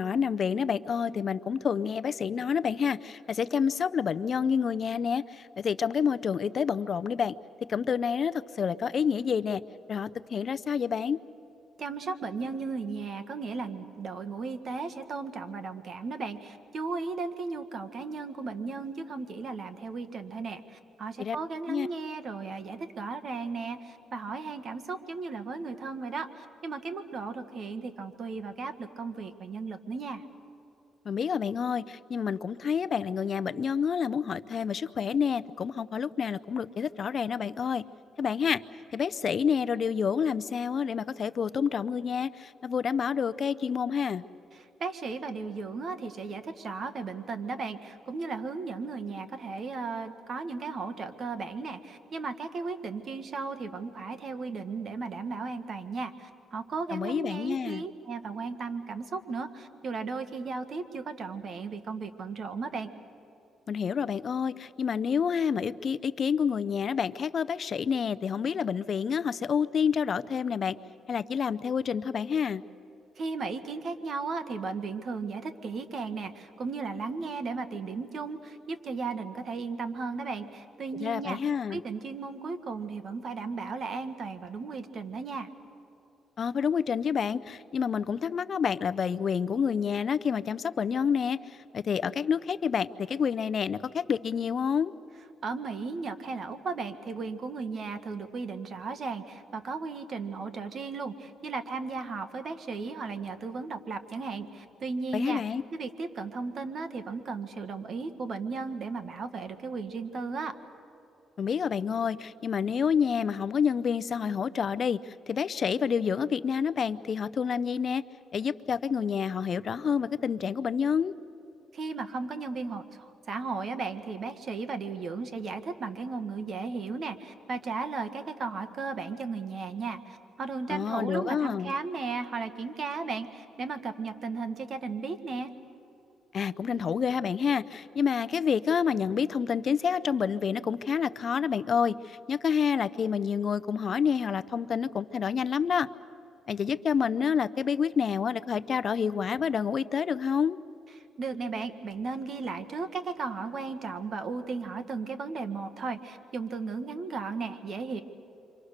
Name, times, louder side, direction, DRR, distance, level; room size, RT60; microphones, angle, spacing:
voice 1, 0.0-7.3 7.7-9.6 9.9-11.2 21.2-21.4 21.7-21.9 31.1-37.8 38.2-38.6 38.9-44.2 56.9-57.8 63.7-70.8 71.1-72.6 81.0-81.8 86.4-94.9 105.1-105.6 111.4-118.0 118.3-121.1 130.7-131.7 136.3-145.9 146.5-150.6, left 7 dB, 50° left, 14 dB, 0.6 m, -28 dB
voice 2, 11.8-30.2 44.5-62.9 73.2-81.4 81.7-85.5 95.4-105.4 105.7-110.5 121.7-135.5 151.2-158.0, right 4 dB, 50° right, 9 dB, 1.7 m, -35 dB
28.5 x 25.0 x 6.6 m, 2.9 s
cardioid pair, 90°, 0 cm